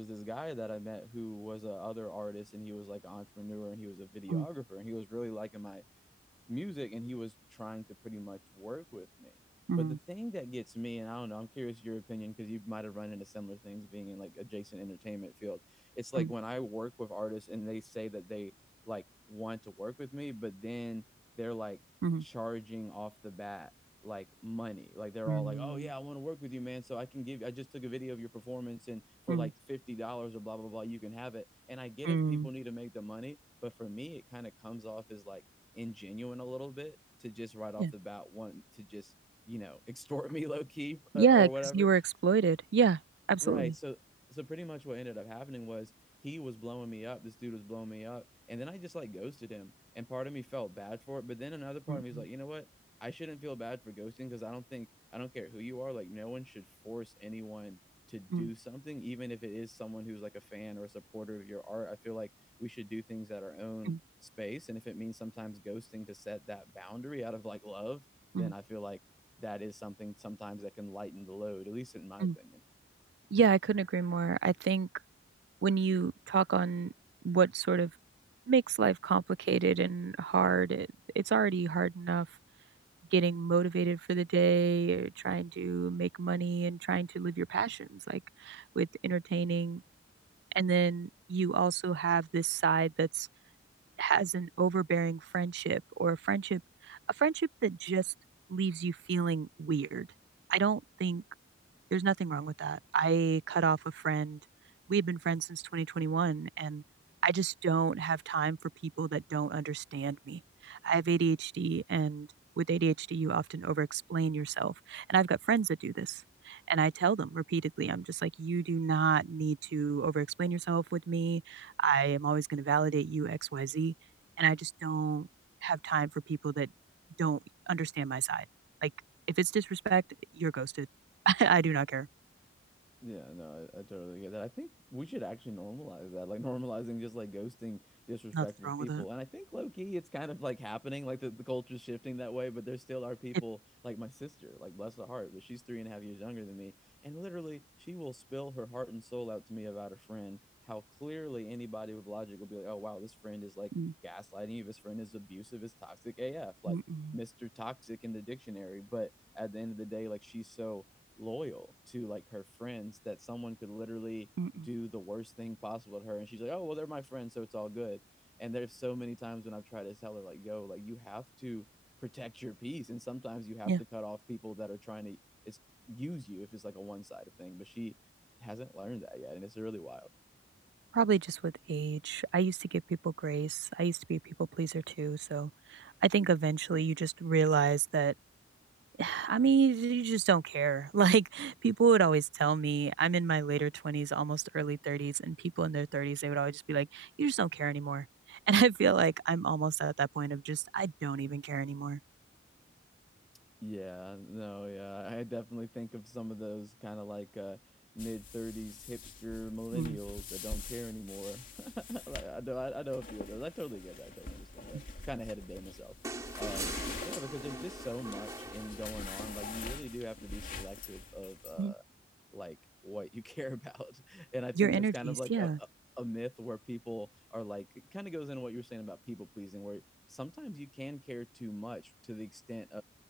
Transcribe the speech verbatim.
this guy that I met who was a other artist, and he was like an entrepreneur, and he was a videographer, and he was really liking my music, and he was trying to pretty much work with me. But the Mm-hmm. thing that gets me, and I don't know, I'm curious your opinion because you might have run into similar things being in like adjacent entertainment field. It's like when I work with artists and they say that they like want to work with me, but then they're like Mm-hmm. charging off the bat like money. Like they're all like, "Oh Mm-hmm. yeah, I want to work with you, man. So I can give. I just took a video of your performance, and for Mm-hmm. like fifty dollars or blah blah blah, you can have it." And I get it, people need to make the money, but for me, it kind of comes off as like ingenuine a little bit to just right off Yeah. the bat want to just you know extort me low key uh, Yeah, or because you whatever. were exploited. Yeah, Right. absolutely. So so pretty much what ended up happening was he was blowing me up. This dude was blowing me up, and then I just like ghosted him. And part of me felt bad for it, but then another part of me was Mm-hmm. like, you know what? I shouldn't feel bad for ghosting because I don't think I don't care who you are. Like no one should force anyone to do something, even if it is someone who's like a fan or a supporter of your art. I feel like we should do things at our own Mm-hmm. space, and if it means sometimes ghosting to set that boundary out of like love, then I feel like that is something sometimes that can lighten the load, at least in my Mm-hmm. opinion. Yeah, I couldn't agree more. I think when you talk on what sort of makes life complicated and hard, it, it's already hard enough getting motivated for the day, uh, trying to make money and trying to live your passions, like with entertaining. And then you also have this side that's has an overbearing friendship or a friendship a friendship that just leaves you feeling weird. I don't think there's nothing wrong with that. I cut off a friend. We've been friends since twenty twenty-one, and I just don't have time for people that don't understand me. I have A D H D, and with A D H D, you often over-explain yourself. And I've got friends that do this. And I tell them repeatedly, I'm just like, you do not need to over-explain yourself with me. I am always going to validate you, X, Y, Z. And I just don't have time for people that don't understand my side. Like, if it's disrespect, you're ghosted. I do not care. Yeah, no, I, I totally get that. I think we should actually normalize that, like normalizing just like ghosting Nothing disrespectful wrong with it. people. And I think low key, it's kind of like happening, like the, the culture's shifting that way. But there still are It people like my sister, like bless her heart, but she's three and a half years younger than me, and literally she will spill her heart and soul out to me about a friend. How clearly anybody with logic will be like, oh wow, this friend is like mm, gaslighting you. This friend is abusive, is toxic A F, like mm-mm, mister Toxic in the dictionary. But at the end of the day, like she's so loyal to like her friends that someone could literally mm-mm, do the worst thing possible to her, and she's like, oh well, they're my friends, so it's all good. And there's so many times when I've tried to tell her like, yo, like you have to protect your peace, and sometimes you have yeah, to cut off people that are trying to it's, use you if it's like a one-sided thing. But she hasn't learned that yet, and it's really wild. probably just with age. I used to give people grace. I used to be a people pleaser too. So I think eventually you just realize that, I mean, you just don't care. Like, people would always tell me, I'm in my later twenties, almost early thirties, and people in their thirties, they would always just be like, you just don't care anymore. And I feel like I'm almost at that point of just, I don't even care anymore. Yeah, no, yeah. I definitely think of some of those kind of like uh, mid thirties hipster Mm, millennials that don't care anymore. Like, I know, I, I know a few of those. I totally get that. I totally understand that. Kind of headed there myself. Um, yeah, because there's just so much in going on. Like, you really do have to be selective of mm. uh, like what you care about. And I Your think there's kind of energies, like a, yeah. a, a myth where people are like, it kind of goes into what you were saying about people pleasing, where sometimes you can care too much to the extent of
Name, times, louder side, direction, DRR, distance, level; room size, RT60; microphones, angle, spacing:
voice 1, 0.0-5.8 6.5-9.3 9.8-18.5 18.9-21.0 21.4-21.8 22.2-23.7 24.0-29.0 29.3-35.4 35.7-39.1 39.5-41.9 43.4-44.0 44.3-45.9 46.2-52.7 53.0-57.8 58.1-62.3 62.6-63.9 64.4-68.0 68.4-69.0 69.4-72.6 133.0-143.6 143.8-146.7 147.0-150.4 150.6-153.7 154.0-156.8 157.1-160.8 161.2-164.3 164.5-168.0 168.4-171.7 172.0-175.2 175.5-175.6 175.9-178.0 178.4-180.1 203.6-207.6 208.0-214.8 215.1-215.9 216.4-216.8 217.0-221.8 222.3-222.6 222.8-225.7 226.0-229.8 230.1-232.8, equal, ahead, 0.5 m, -42 dB
voice 2, 25.3-25.9 29.3-29.5 32.0-32.5 37.8-37.9 41.1-43.0 43.3-43.7 51.9-52.2 58.3-58.5 63.9-64.0 68.3-68.5 72.2-72.4 73.3-74.9 75.6-76.9 77.2-77.9 78.5-80.9 81.2-82.3 83.1-89.8 90.5-93.3 94.0-98.0 98.5-100.1 100.5-101.2 101.9-104.4 104.9-106.8 107.2-108.6 108.8-112.3 112.6-123.9 124.4-125.3 125.6-126.7 127.2-127.4 127.7-128.4 128.8-128.9 129.4-130.0 130.4-130.9 131.3-132.1 138.3-139.0 153.7-153.9 156.7-157.2 164.4-164.7 173.7-173.8 180.9-188.1 189.0-202.0 209.7-210.0 214.7-214.8 221.6-221.7 224.6-225.6, right 6 dB, 65° right, 0.3 m, -30 dB
sound 1, 208.0-221.6, left 3 dB, 45° left, 3.0 m, -45 dB
sound 2, 216.0-219.4 220.9-221.0, right 2 dB, 20° right, 3.0 m, -42 dB
open air
head